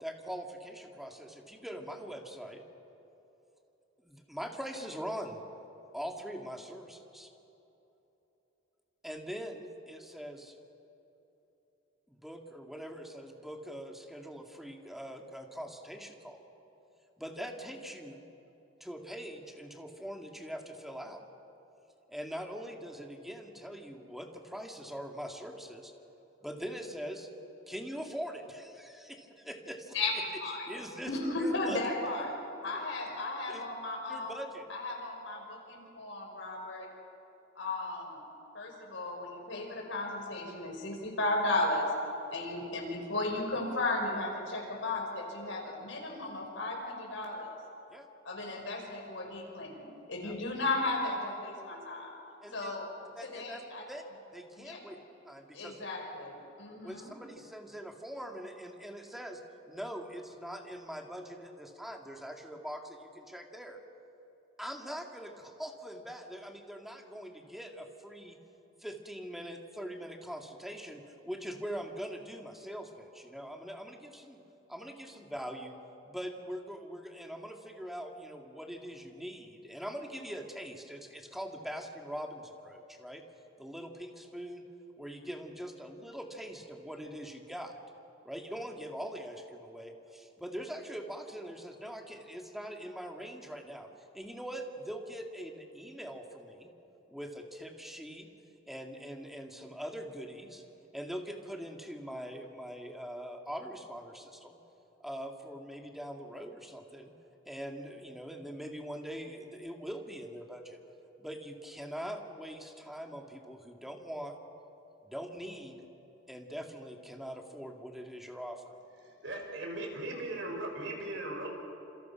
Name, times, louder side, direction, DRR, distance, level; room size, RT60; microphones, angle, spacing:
voice 1, 0.0-2.6 4.0-5.4 5.9-7.3 9.0-10.5 12.1-16.4 17.2-18.2 18.8-21.2 22.1-25.9 26.4-27.3 27.7-30.2 30.7-31.8 33.5-33.6 34.1-34.7 47.9-48.1 50.2-50.3 52.4-52.8 53.1-53.6 53.9-54.0 54.3-55.0 55.2-55.8 56.8-59.4 59.7-63.8 64.6-68.4 68.8-74.4 74.7-75.7 76.1-83.2 83.6-84.6 85.0-87.7 88.2-93.9 94.1-96.7 97.1-98.3 98.7-100.6 100.9-104.6 105.0-107.1 107.5-110.8 111.2-114.4 115.0-115.8 116.3-118.8, equal, ahead, 2 dB, 2.3 m, -42 dB
voice 2, 29.9-30.7 31.1-34.3 34.7-36.9 37.6-38.2 38.5-41.9 42.3-47.5 48.2-52.1 52.5-52.9 53.2-53.8 54.6-54.8 55.5-57.2, left 2 dB, 75° left, 1 dB, 5.8 m, -35 dB
voice 3, 119.2-121.5, right 1 dB, 70° right, 1 dB, 5.8 m, -38 dB
28.5 x 27.5 x 6.0 m, 3.0 s
head